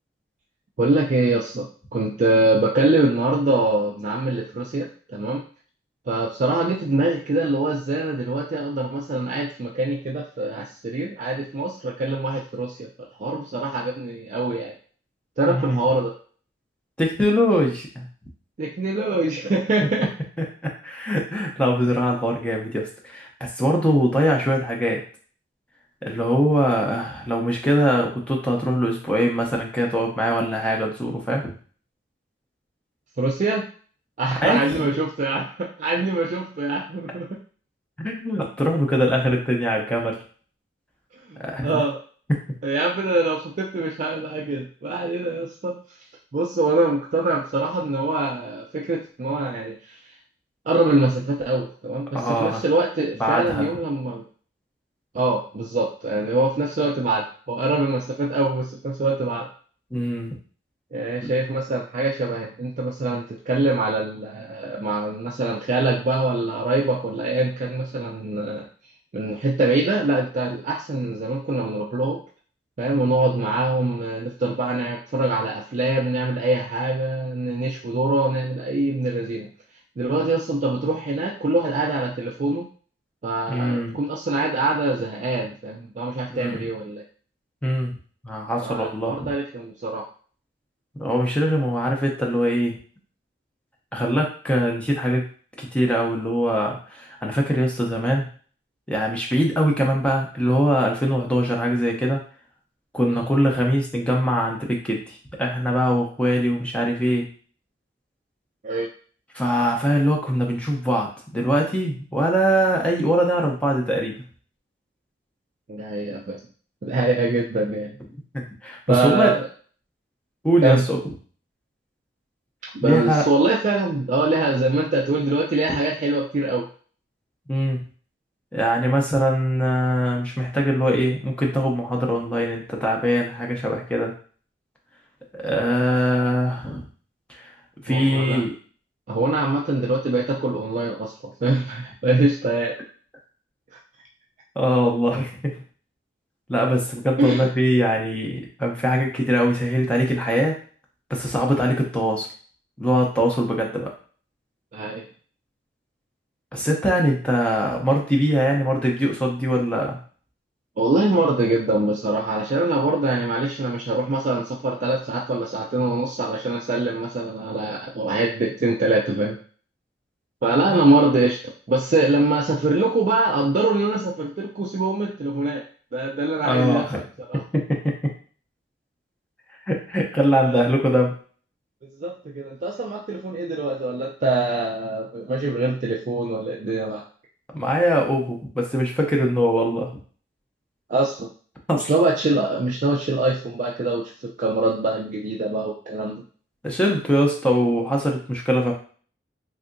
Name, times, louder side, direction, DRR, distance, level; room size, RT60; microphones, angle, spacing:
voice 1, 0.8-5.4 6.1-12.9 13.2-14.8 15.4-16.1 18.6-20.1 33.2-33.6 34.2-37.4 41.3-41.4 41.6-42.0 42.6-45.8 46.3-50.0 50.7-54.2 55.1-59.5 60.9-68.7 69.1-72.2 72.8-79.5 80.0-82.7 83.2-87.0 88.6-90.0 103.1-103.2 108.6-108.9 115.7-116.4 116.8-117.9 118.9-119.5 120.6-120.8 122.7-126.7 137.9-138.4 139.1-141.1 141.4-142.8 147.2-147.5 154.7-155.1 160.8-169.4 170.4-171.4 171.7-175.6 175.9-176.8 177.3-177.4 180.4-180.7 182.0-187.0 190.9-191.3 191.9-196.2, right 2 dB, 45° right, -1 dB, 0.3 m, -23 dB
voice 2, 15.4-15.8 17.0-18.0 20.6-25.0 26.0-31.5 34.4-34.9 38.0-40.2 41.4-41.8 52.1-52.6 53.2-53.7 59.9-60.4 83.5-84.0 86.3-86.7 87.6-88.0 88.2-89.3 91.0-92.7 93.9-95.2 95.6-98.2 98.9-102.2 102.9-105.0 105.4-107.3 109.3-114.1 118.3-119.3 120.4-121.0 122.8-123.3 127.5-127.8 128.5-134.1 135.3-136.9 137.4-137.5 137.8-138.5 144.6-145.5 146.5-150.6 151.1-152.3 152.8-153.9 156.5-160.0 170.7-170.8 176.4-177.0 179.7-181.1 187.5-189.9 191.7-191.9 196.6-198.7, equal, 5° left, -1 dB, 0.6 m, -22 dB
3.4 x 2.7 x 2.5 m, 0.42 s
head